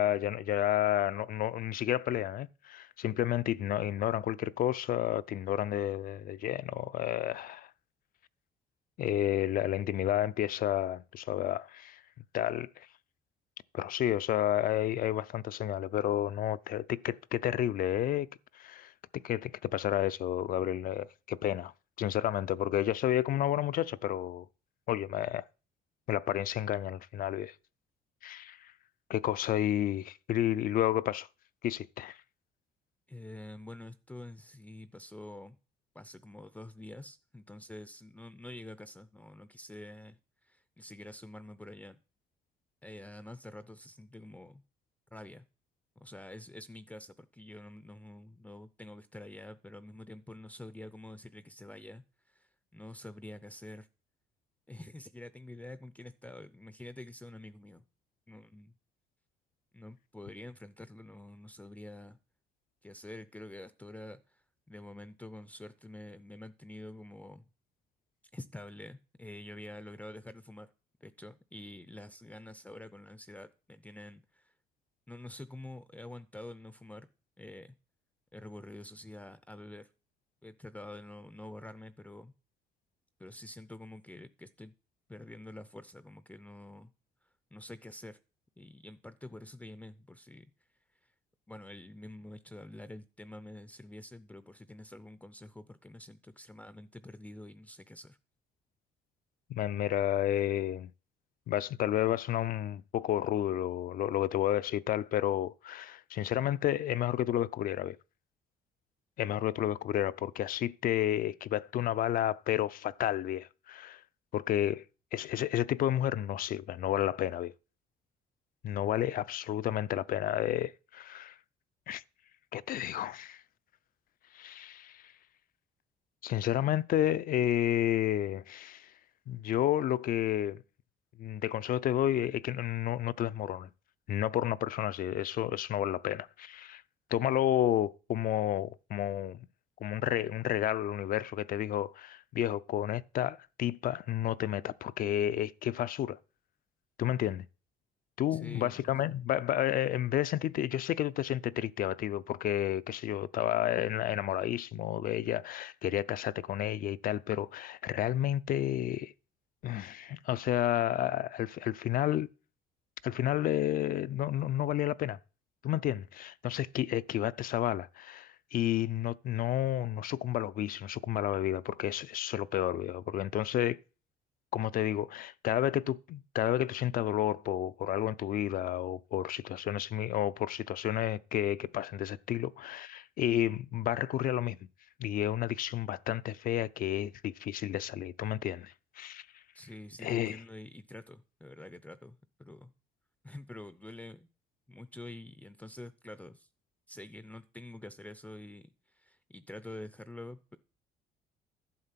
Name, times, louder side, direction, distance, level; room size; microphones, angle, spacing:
voice 1, 0.0-7.7 9.0-12.0 12.3-12.9 13.7-18.3 18.5-18.9 19.2-21.7 22.0-24.5 24.9-25.4 26.1-27.5 28.2-28.7 29.1-31.3 31.6-32.2 99.5-100.9 101.5-108.0 109.2-114.0 114.3-114.8 115.1-117.5 118.6-121.4 121.9-122.0 122.5-123.4 124.3-125.0 126.2-128.9 129.3-130.6 131.2-133.7 134.1-136.8 137.1-139.5 139.8-146.2 147.0-147.5 148.2-159.1 159.6-162.3 163.0-165.2 165.6-173.8 174.5-184.6 185.0-189.3 190.0-190.4, left 12 dB, 55° left, 0.5 m, -31 dB
voice 2, 33.1-35.6 35.9-42.0 42.8-44.6 45.1-45.4 46.0-53.9 54.7-57.8 58.3-58.7 59.7-62.2 62.8-67.4 68.3-70.7 71.0-74.5 75.1-77.1 77.4-77.7 78.3-79.9 80.4-82.3 83.2-84.7 85.1-86.9 87.5-88.2 88.6-90.5 91.0-91.1 91.5-98.2 148.3-148.9 189.5-192.7 193.2-194.3 194.7-196.5 196.9-200.6, left 1 dB, 10° left, 0.5 m, -47 dB
11.5 x 7.3 x 5.8 m
cardioid pair, 110°, 17 cm